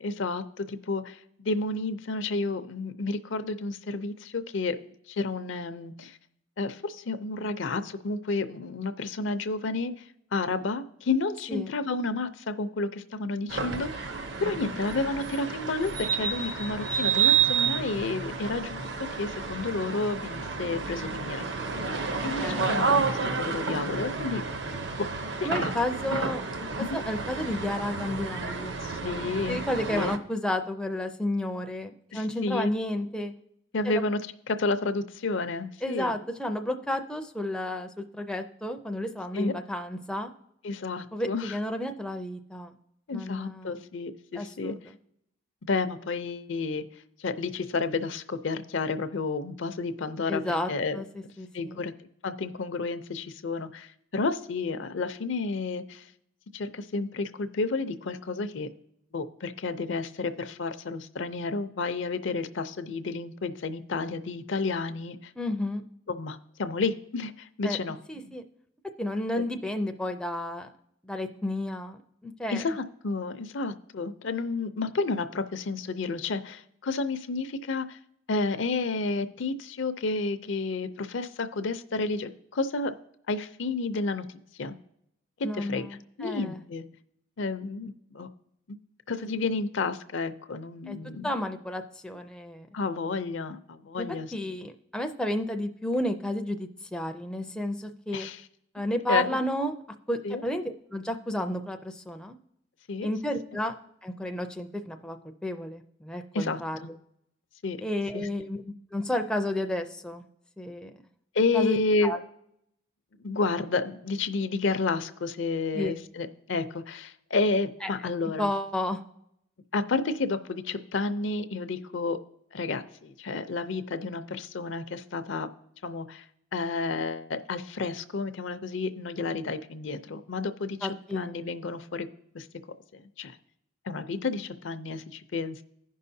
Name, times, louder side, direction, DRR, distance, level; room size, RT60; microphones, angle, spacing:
voice 1, 0.0-4.8 5.1-6.2 6.6-10.0 10.3-14.1 14.4-18.9 19.2-21.5 22.2-24.4 25.0-25.1 25.4-25.7 26.9-27.0 28.8-29.6 29.9-30.1 32.1-32.7 33.7-34.2 34.5-36.1 39.3-39.5 40.6-41.6 43.1-44.8 45.6-46.8 47.2-50.4 50.7-51.0 51.5-51.9 52.2-56.1 56.5-58.7 59.1-65.3 66.1-68.0 68.2-68.3 69.4-69.5 72.5-78.0 78.3-83.0 83.3-84.3 84.6-84.8 85.5-85.9 86.2-86.9 87.4-88.3 88.7-88.8 89.1-91.3 92.7-94.5 98.1-98.4 99.1-99.4 100.2-100.4 102.9-103.1 106.3-106.9 107.6-107.8 108.1-108.3 111.3-112.1 113.2-118.5 119.7-122.2 122.5-125.5 125.8-126.2 126.5-132.1 132.3-132.5 132.9-133.4 133.9-135.6, left 3 dB, 65° left, 10 dB, 0.5 m, -31 dB
sound 1, 13.5-30.2, right 5 dB, 60° right, 0.7 m, -30 dB
voice 2, 22.4-22.9 25.4-26.4 26.8-28.8 29.5-33.3 33.8-34.0 35.8-40.3 41.1-42.8 43.1-43.8 44.4-44.7 50.3-50.7 50.9-51.8 65.4-65.8 67.6-67.8 68.1-68.4 69.0-70.7 71.0-72.7 85.4-86.6 90.9-91.0 91.2-92.7 94.0-94.1 94.3-98.3 98.7-99.8 100.1-100.6 100.9-102.4 103.0-103.7 104.0-105.2 105.4-106.8 107.8-108.6 108.9-110.2 110.6-110.9 111.5-111.8 112.0-112.2 115.7-115.9 117.8-117.9 118.4-119.0 130.8-131.4, left 1 dB, 5° left, 4 dB, 0.4 m, -32 dB
15.5 x 5.5 x 2.7 m, 0.75 s
head